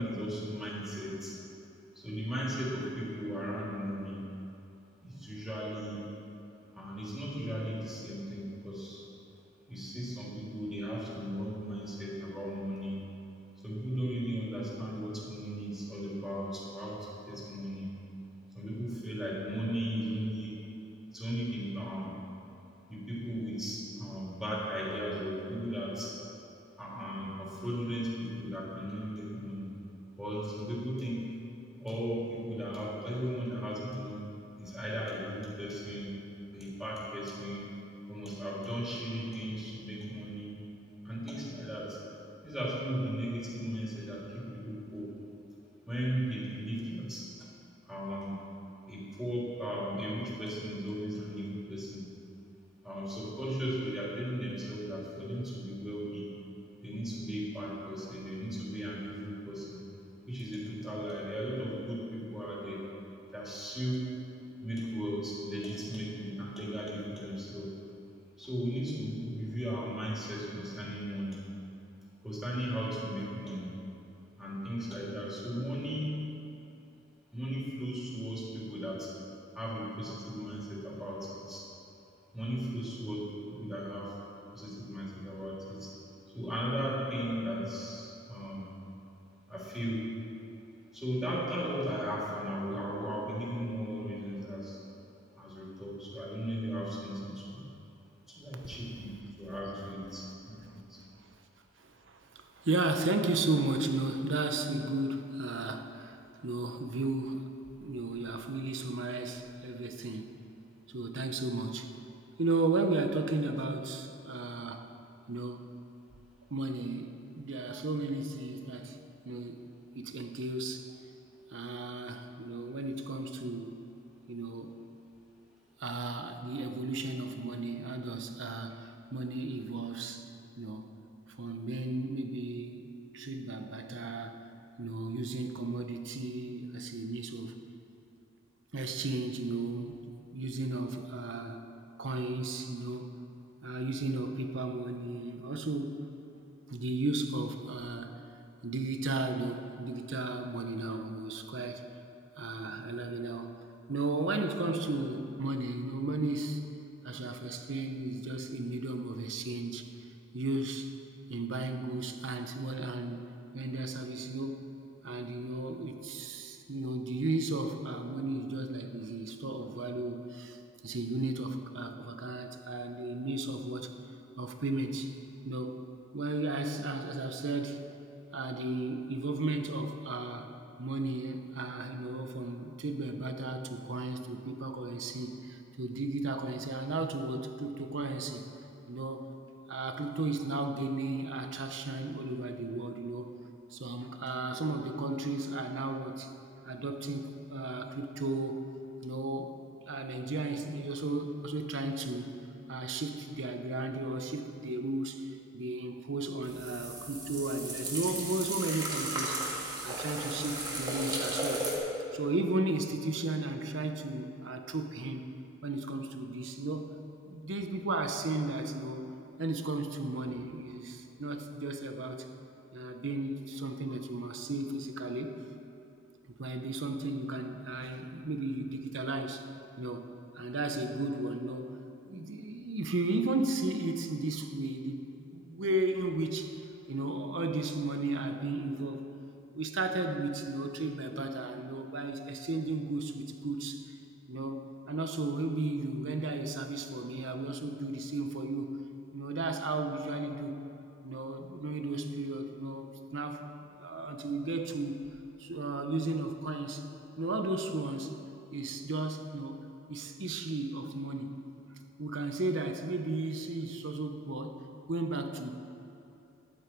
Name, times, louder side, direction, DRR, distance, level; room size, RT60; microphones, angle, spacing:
voice 1, 0.0-1.4 1.9-4.3 5.0-6.0 6.8-9.1 9.7-13.1 13.6-18.0 18.5-20.6 21.1-22.2 22.9-26.2 26.8-29.7 30.2-31.2 31.8-34.2 34.6-36.1 36.5-37.7 38.1-40.6 41.0-42.0 42.4-45.1 45.9-47.3 47.9-48.5 48.9-52.1 52.8-56.3 56.8-59.8 60.3-62.8 63.3-64.0 64.6-67.7 68.4-71.4 72.2-73.7 74.4-76.1 77.3-79.1 79.5-81.6 82.3-84.2 84.5-85.9 86.3-88.7 89.5-90.1 90.9-94.8 95.3-97.7 98.3-101.0, equal, ahead, -7 dB, 3.4 m, -37 dB
voice 2, 101.8-107.5 107.8-110.3 110.9-111.9 112.4-114.9 115.3-115.7 116.5-119.0 119.3-119.7 119.9-120.9 121.5-123.8 124.3-124.7 125.8-130.2 130.6-130.9 131.3-134.4 134.8-137.5 138.7-140.1 140.3-141.6 142.0-143.2 143.6-146.0 146.7-148.2 148.6-151.8 152.4-153.6 153.9-156.6 157.0-159.9 160.3-160.9 161.3-164.6 165.0-173.9 174.4-175.1 175.4-175.8 176.1-177.8 178.3-180.5 180.8-188.5 188.9-189.3 189.7-193.3 193.7-196.3 196.6-198.6 199.0-199.5 199.9-202.4 202.7-211.7 212.1-215.2 215.6-217.0 217.3-219.1 219.4-222.3 222.7-225.3 226.4-229.5 229.8-230.1 230.3-231.7 232.1-239.1 239.5-243.8 244.3-248.8 249.1-250.5 251.0-253.4 253.8-255.0 255.4-256.9 257.2-258.1 258.5-259.6 259.9-261.4 262.0-264.6 264.9-265.5, right 2 dB, 80° right, 6 dB, 0.9 m, -35 dB
sound 1, 206.4-211.8, right 2 dB, 20° right, 2.0 m, -35 dB
13.0 x 11.5 x 4.6 m, 2.7 s
head